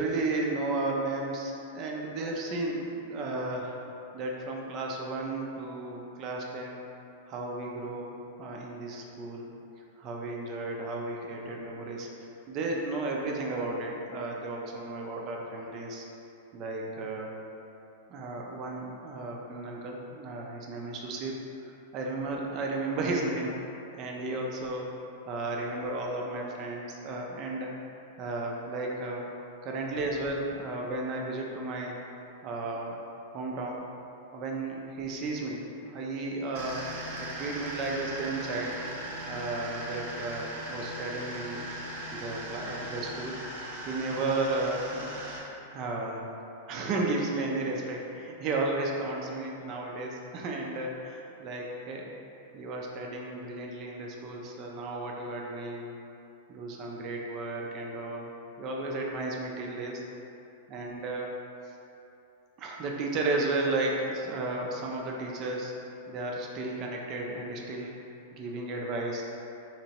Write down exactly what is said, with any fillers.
really know our names, and they have seen uh, that from class one to class ten how we grow uh, in this school, how we enjoyed, how we created memories. They know everything about it. Uh, they also know about our families, like uh, uh, one uh, one uncle, uh, his name is Susil. I remember I remember his name, and he also uh, remember all of my friends. Uh, and uh, like uh, currently as well, uh, when I visit to my uh, hometown, when he sees me, he uh, treat me like the same child uh, that uh, was studying in the cla- the school. He never uh, uh, gives me any respect. He always taunts me nowadays, and uh, like, hey, you are studying brilliantly in the schools. So now what you are doing? Do some great work and all. He always admires me till this, and uh, the teacher as well. Like uh, some of the teachers, they are still connected and still giving advice.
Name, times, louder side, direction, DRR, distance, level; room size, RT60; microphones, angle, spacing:
voice 1, 0.0-3.8 4.1-6.9 7.2-9.5 10.0-12.1 12.5-16.0 16.5-17.3 18.1-23.6 24.0-24.9 25.3-27.7 28.2-29.3 29.6-32.2 32.4-33.0 33.3-33.8 34.3-38.8 39.2-41.6 42.1-43.4 43.9-45.1 45.7-46.3 46.7-52.1 52.5-56.0 56.5-58.3 58.6-60.0 60.7-61.3 62.6-65.7 66.1-69.2, right 2 dB, 35° right, -1 dB, 0.5 m, -34 dB
sound 1, 36.5-45.4, right 1 dB, 65° right, 0.8 m, -39 dB
3.3 x 3.0 x 2.8 m, 2.8 s
supercardioid pair, 145°, 0 cm